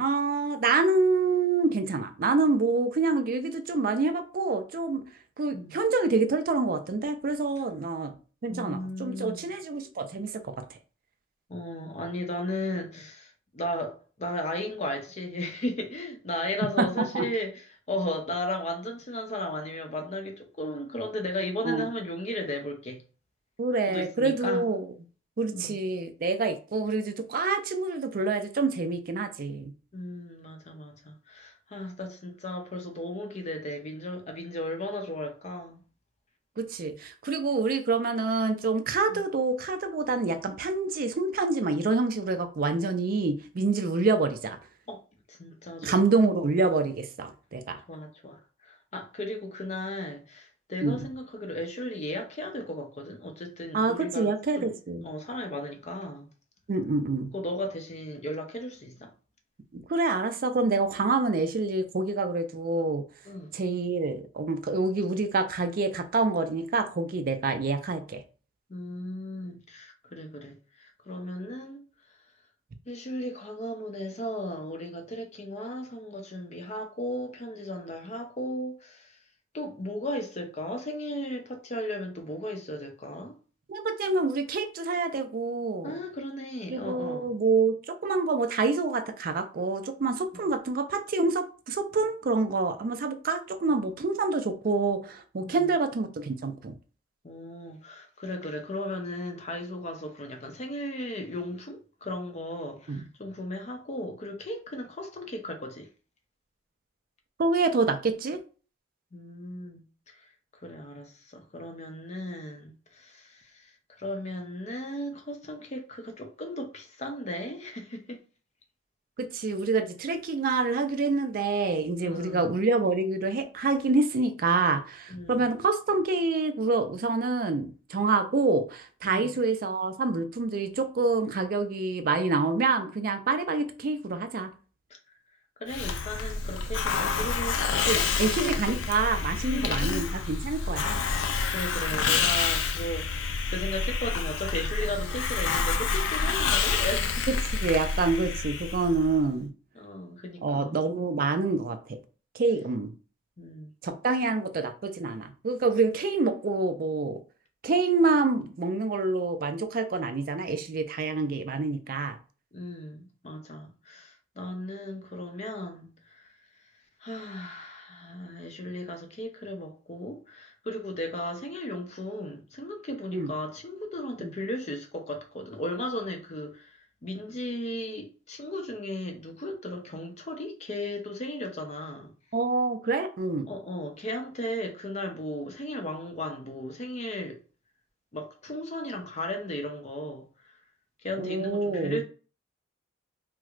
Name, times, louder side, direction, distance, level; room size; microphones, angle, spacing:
voice 1, 0.0-5.0 5.4-8.1 8.4-10.5 16.8-16.9 17.1-17.3 21.6-21.9 23.6-24.9 25.4-29.7 36.6-44.6 45.8-47.8 50.8-51.1 53.7-55.0 56.7-57.3 59.7-63.0 63.5-68.2 83.7-85.9 86.7-96.7 102.9-103.0 107.4-108.4 119.2-134.5 137.9-140.9 147.5-149.5 150.4-152.0 152.3-152.9 153.8-157.2 157.6-162.2 173.1-173.3 174.2-174.3 182.3-183.5 191.2-192.0, right 3 dB, 50° right, 0.4 m, -27 dB
voice 2, 8.5-9.5 11.5-17.6 17.9-23.0 23.9-24.7 25.5-25.7 29.9-35.8 39.1-39.2 44.9-45.0 45.3-46.0 47.9-54.3 54.5-54.7 55.0-56.3 57.3-59.1 63.3-63.5 68.7-71.8 72.9-79.1 79.5-83.4 85.8-87.4 90.3-90.5 95.4-95.6 97.2-105.9 109.1-109.8 110.2-110.3 110.6-113.7 114.0-118.2 122.0-122.5 125.1-125.5 129.0-129.3 135.6-138.8 139.4-140.3 141.5-147.3 149.7-150.8 153.4-153.7 162.5-166.3 167.0-182.1 183.5-187.4 188.1-190.5 191.0-192.0, left 1 dB, 35° left, 0.6 m, -36 dB
Hiss, 135.7-149.2, left 5 dB, 80° left, 0.4 m, -28 dB
4.4 x 2.1 x 2.4 m
head